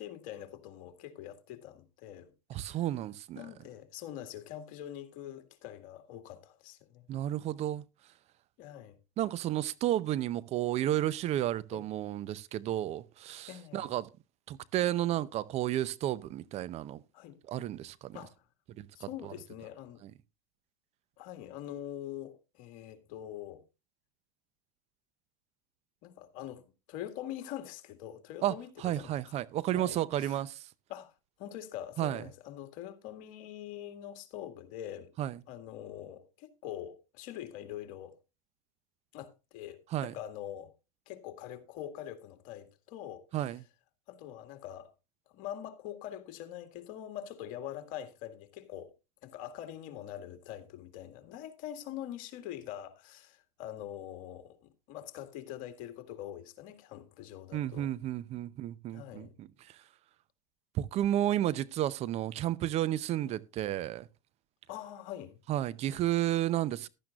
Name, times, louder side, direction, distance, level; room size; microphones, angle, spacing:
voice 1, 0.0-2.8 3.3-7.0 8.6-9.0 11.7-11.8 13.5-13.9 17.1-17.4 18.1-18.4 19.0-20.0 21.2-23.6 26.0-29.1 29.8-30.4 30.9-31.1 31.4-35.1 35.5-38.1 39.1-40.7 41.1-43.2 44.1-44.9 45.3-48.9 49.2-57.9 58.9-59.3 64.7-65.4, left 11 dB, 55° left, 2.0 m, -44 dB
voice 2, 2.5-3.4 7.1-7.8 9.2-14.1 14.5-17.0 17.5-18.2 18.7-19.3 20.0-20.1 28.4-30.7 32.0-32.2 35.2-35.4 39.9-40.1 43.3-43.6 57.5-59.8 60.7-64.1 65.5-66.9, right 13 dB, 40° right, 0.7 m, -32 dB
15.5 x 12.0 x 2.4 m
hypercardioid pair, 105°, 16 cm